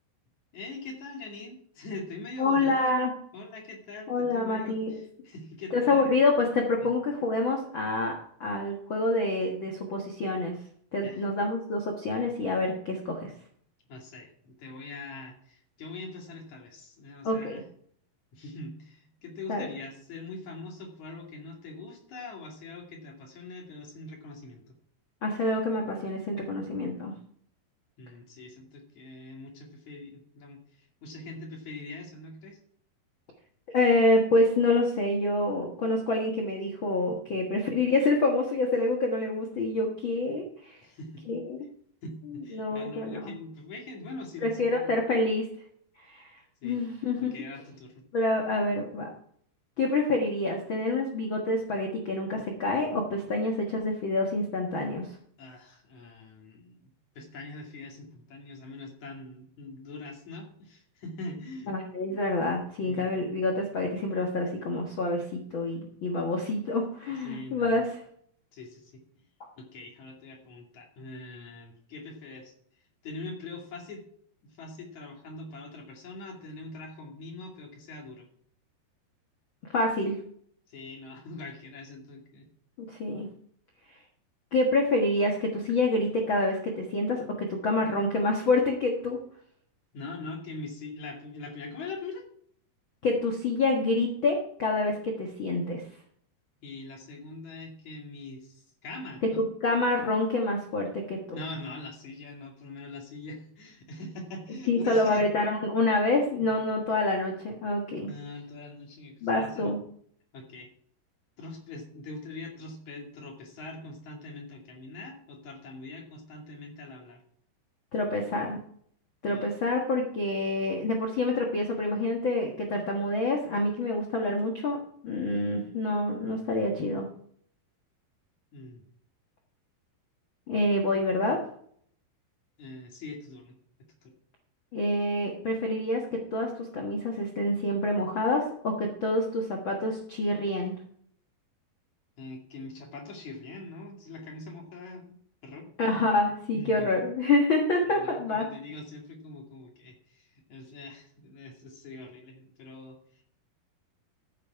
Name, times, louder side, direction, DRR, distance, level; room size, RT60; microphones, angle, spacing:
voice 1, 0.5-2.9 3.3-6.1 6.8-6.9 11.0-11.2 13.9-17.6 18.3-24.7 28.0-32.6 40.8-41.2 42.0-44.9 46.6-46.8 47.2-48.0 55.4-56.8 57.1-61.8 62.8-63.1 67.2-67.8 68.5-69.0 69.6-72.5 73.0-74.0 74.4-78.3 80.7-82.5 89.9-92.3 96.6-99.4 101.3-105.2 106.4-106.7 108.0-109.7 110.3-110.7 111.4-117.2 119.3-119.5 128.5-128.8 132.6-133.5 134.0-134.1 142.2-145.2 145.4-145.7 146.5-146.9 147.8-153.0, left 2 dB, 50° left, 0 dB, 3.4 m, -43 dB
voice 2, 2.4-3.1 4.1-4.9 5.7-8.1 8.4-10.5 10.9-13.3 17.2-17.6 19.5-19.7 25.2-27.1 33.7-40.8 41.3-41.6 42.5-43.3 44.4-45.5 46.1-47.3 48.1-49.1 49.8-55.1 61.7-67.9 79.7-80.2 82.8-83.3 84.5-89.2 93.0-95.8 99.4-101.4 104.7-108.1 109.2-109.8 117.9-118.6 119.2-127.1 130.5-131.4 134.7-136.0 136.3-140.8 145.8-148.5, left 2 dB, 70° left, 1 dB, 1.1 m, -27 dB
14.0 x 8.0 x 4.7 m, 0.62 s
omnidirectional pair, 4.8 m